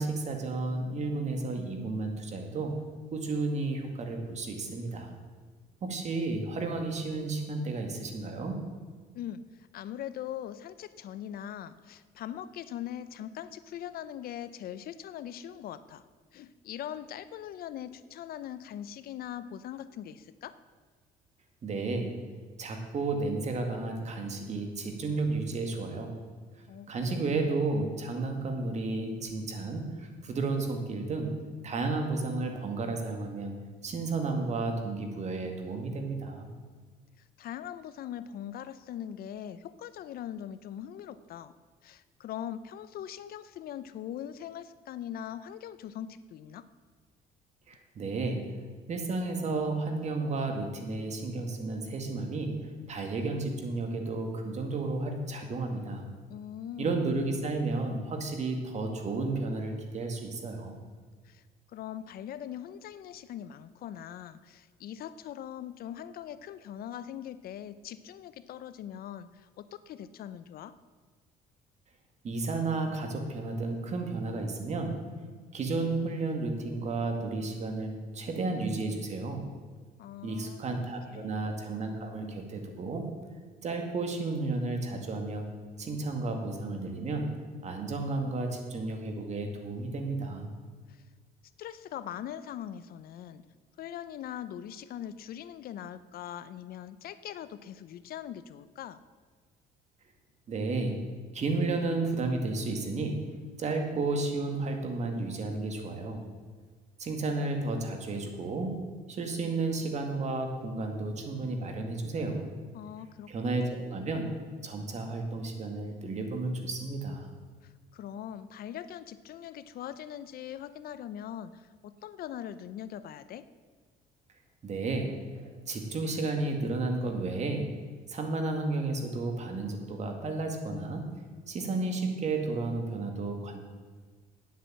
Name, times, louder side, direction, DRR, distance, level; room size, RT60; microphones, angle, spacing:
voice 1, 0.0-5.1 5.8-8.6 21.6-22.2 22.6-26.2 26.9-33.5 33.8-36.5 47.7-48.5 48.9-56.0 56.8-60.8 72.2-75.1 75.5-79.5 80.2-83.1 83.6-85.4 85.8-90.5 100.5-101.0 101.3-106.3 107.0-108.8 109.1-112.5 113.3-114.4 114.6-117.3 124.6-127.7 128.1-131.1 131.5-133.6, right 3 dB, 45° right, 4 dB, 2.1 m, -32 dB
voice 2, 9.1-16.0 16.3-20.6 26.7-27.4 37.2-41.5 41.8-46.6 56.3-56.9 61.2-61.4 61.7-70.7 80.0-80.6 81.1-81.4 90.9-91.0 91.6-93.4 93.8-99.0 112.7-113.3 113.6-113.9 117.6-123.4, left 10 dB, 60° left, 14 dB, 0.6 m, -41 dB
9.6 x 8.2 x 7.6 m, 1.5 s
cardioid pair, 110°, 17 cm